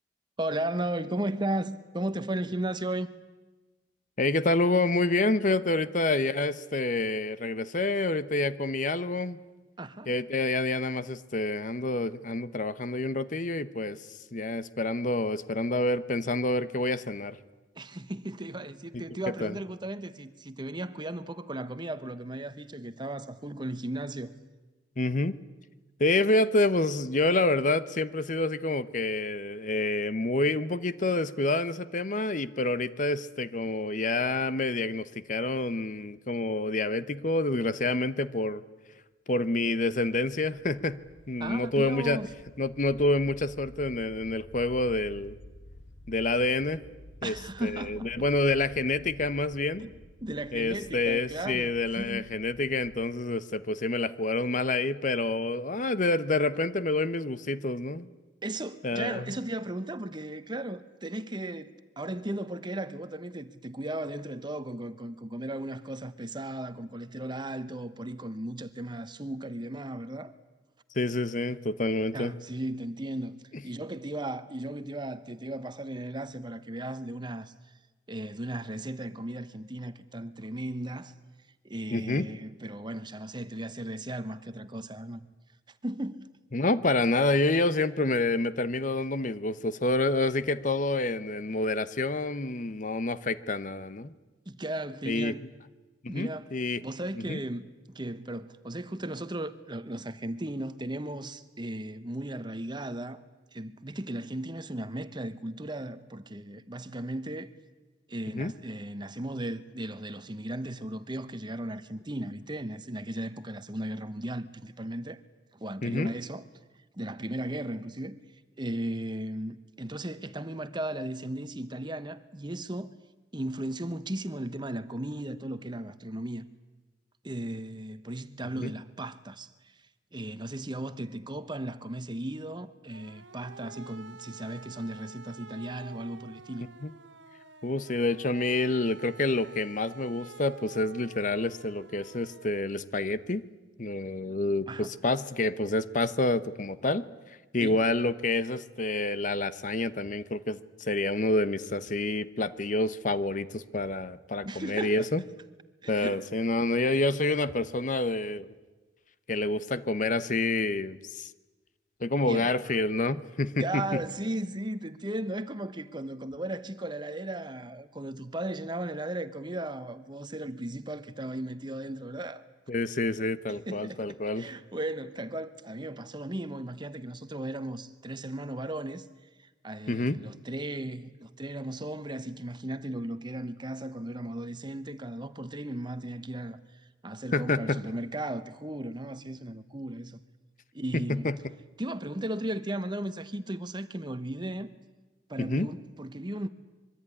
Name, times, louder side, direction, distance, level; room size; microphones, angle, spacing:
voice 1, 0.4-3.1 9.8-10.1 17.7-24.3 41.4-42.3 47.2-48.1 49.8-49.9 50.2-52.3 58.4-70.4 72.1-77.5 78.1-81.1 81.6-85.2 85.8-86.3 94.5-95.4 96.1-96.5 96.8-97.7 97.9-103.2 103.5-107.5 108.1-115.2 115.5-116.5 116.9-118.2 118.6-122.9 123.3-126.5 127.2-129.7 130.1-136.7 144.7-144.9 147.6-147.9 154.4-155.1 155.8-156.2 162.2-162.8 163.6-172.5 173.7-179.0 179.4-186.6 187.0-190.2 190.7-191.4 191.8-194.7 195.3-196.5, right 1 dB, 25° right, 1.1 m, -36 dB
voice 2, 4.2-9.4 10.1-14.0 14.3-17.4 18.9-19.5 25.0-25.4 26.0-38.6 39.3-41.0 41.3-42.2 42.6-45.4 46.1-46.8 47.2-47.3 47.6-49.8 50.5-58.1 58.8-59.3 71.0-72.3 81.9-82.3 86.5-94.1 95.1-95.3 96.0-96.8 97.2-97.4 108.3-108.5 115.8-116.1 128.6-128.7 136.8-136.9 137.6-143.4 143.8-147.1 147.5-155.2 155.9-158.5 159.3-161.3 162.0-163.8 172.7-174.5 179.9-180.2 187.3-187.8 190.9-191.4 195.4-195.7, left 2 dB, 45° left, 0.9 m, -28 dB
sound 1, 40.5-53.1, left 1 dB, 90° left, 1.8 m, -51 dB
sound 2, 132.9-142.6, right 4 dB, 75° right, 1.6 m, -48 dB
25.5 x 23.0 x 10.0 m
head